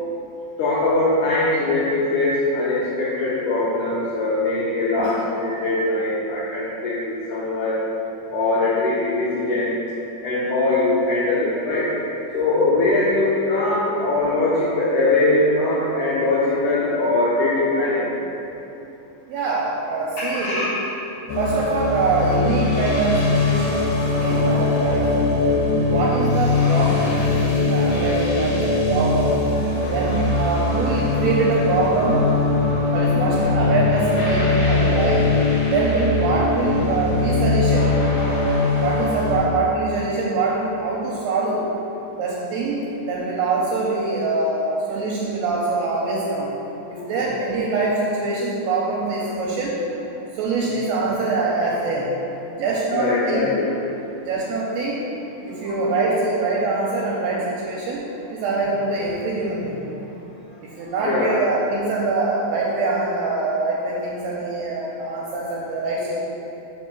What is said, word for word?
talk about times when you faced unexpected problems, uh, maybe a last minute deadline, a conflict with someone, or a tricky decision, and how you handle it, right? So, were you calm or logical? Uh, were you calm and logical, or did you panic? Yeah, uh, see, first of all, uh, any kind of situation in our life, what is the problem? Uh, like uh, problem. Then, uh, who created the problem? Well, first awareness will come, right? Then, will what will uh, be suggestion? What is the what, what will suggestion? What how to solve this thing? Then will also be uh, solution will also always come. If there any life situation problem face question, solution is answer a- as there. Just not Right, think, right. just not think. If you write si- right answer and right situation is available to every human being. If you not Yeah, give uh, things and the right way, uh, right way things and the uh, answers and the right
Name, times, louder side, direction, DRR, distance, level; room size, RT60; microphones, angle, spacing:
voice 1, 0.6-7.8 8.3-9.8 10.2-11.9 12.3-18.0 20.2-20.7 24.3-24.4 29.8-30.0 52.9-53.7 55.6-55.7 61.0-61.3, left 2 dB, 85° left, -8 dB, 1.8 m, -21 dB
voice 2, 19.3-20.7 21.4-23.9 24.2-25.1 25.7-29.4 29.9-32.2 32.9-35.2 35.7-37.9 38.8-41.6 42.2-46.5 46.9-49.8 50.3-52.1 52.6-53.4 54.2-55.0 55.4-58.0 58.3-59.9 60.6-66.2, right 3 dB, 80° right, -4 dB, 2.5 m, -24 dB
sound 1, 21.3-39.4, left 2 dB, 65° left, 1.8 m, -21 dB
5.4 x 4.3 x 5.9 m, 3.0 s
omnidirectional pair, 4.9 m